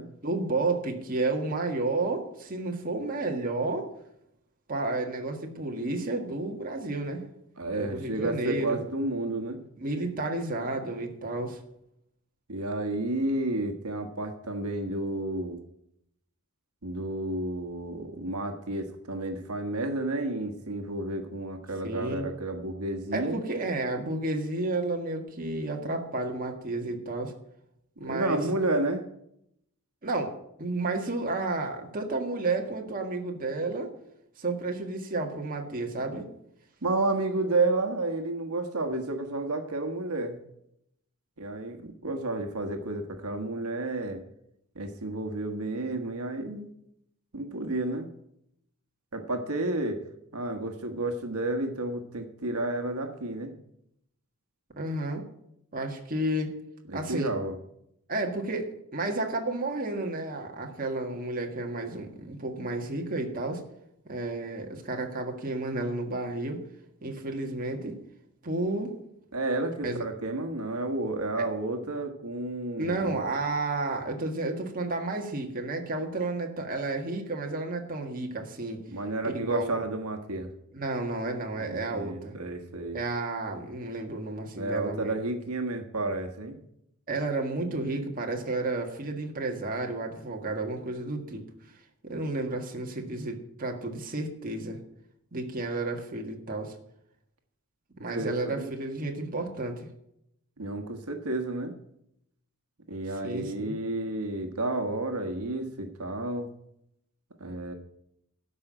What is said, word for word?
do BOPE, que é o maior, se não for o melhor, pa- negócio de polícia do Brasil, né? Do É, Rio de chega a ser quase do Janeiro, mundo, né? militarizado e tal. E aí tem a parte também do, do Matias, que também faz merda, né? Em se envolver com aquela galera, Sim. aquela É burguesia. porque é, a burguesia ela meio que atrapalha o Matias e tal. Não, a Mas mulher, né? não, mas o- a, tanto a mulher quanto o amigo dela são prejudicial pro Matias, sabe? Mas o amigo dela, ele não gostava, ele só gostava daquela mulher. E aí gostava de fazer coisa com aquela mulher, e aí se envolveu mesmo, e aí não podia, né? É pra ter, ah, gosto, gosto dela, então vou ter que tirar ela daqui, né? Aham. Acho que, Aí assim, tirava. é porque, mas acaba morrendo, né? a- Aquela mulher que é mais um, um pouco mais rica e tal, é, os caras acabam queimando ela no barril, infelizmente, por. É ela que os caras queimam? Não, é, o, é a outra Não, com. a, eu tô dizendo, eu tô falando da mais rica, né? Que a outra ela, não é tão- ela é rica, mas ela não é tão rica assim, Mas não era que gostava igual. do Matias. Não, não é não, é, é a outra. Isso, é isso É aí. a, não lembro o nome assim É, a dela outra era mesmo. riquinha mesmo, parece, hein? Ela era muito rica, parece que ela era filha de empresário, advogado, alguma coisa do tipo. Eu não lembro assim, não sei dizer pra tu de certeza de quem ela era filha e tal, mas Sei, ela era sei. filha de gente importante. Não, com certeza, né? E Sim, sim. aí, da hora isso e tal.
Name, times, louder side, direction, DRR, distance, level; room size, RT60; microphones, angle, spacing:
voice 1, 0.2-3.9 4.7-7.2 7.8-8.8 9.8-11.6 21.8-22.3 23.1-27.3 28.0-28.5 30.0-33.9 34.4-36.3 54.8-55.3 55.7-56.6 56.9-57.3 58.1-63.6 64.1-66.6 67.0-68.0 68.4-69.0 69.8-70.0 71.4-71.5 72.8-78.8 79.2-79.7 80.7-82.3 82.9-85.1 87.1-91.4 92.0-94.8 95.3-96.7 98.0-99.9 103.2-103.8, right 2 dB, 40° right, 2 dB, 1.7 m, -31 dB
voice 2, 7.6-9.6 12.5-15.6 16.8-23.4 28.1-29.0 36.8-40.4 41.4-44.2 44.7-46.7 47.3-48.1 49.1-50.0 50.3-53.5 56.9-57.5 69.3-73.3 78.9-80.5 81.6-83.0 84.5-86.6 98.1-98.7 100.6-101.7 102.9-106.5 107.4-107.7, right 2 dB, 85° right, 6 dB, 1.4 m, -31 dB
13.0 x 5.6 x 8.8 m, 0.77 s
head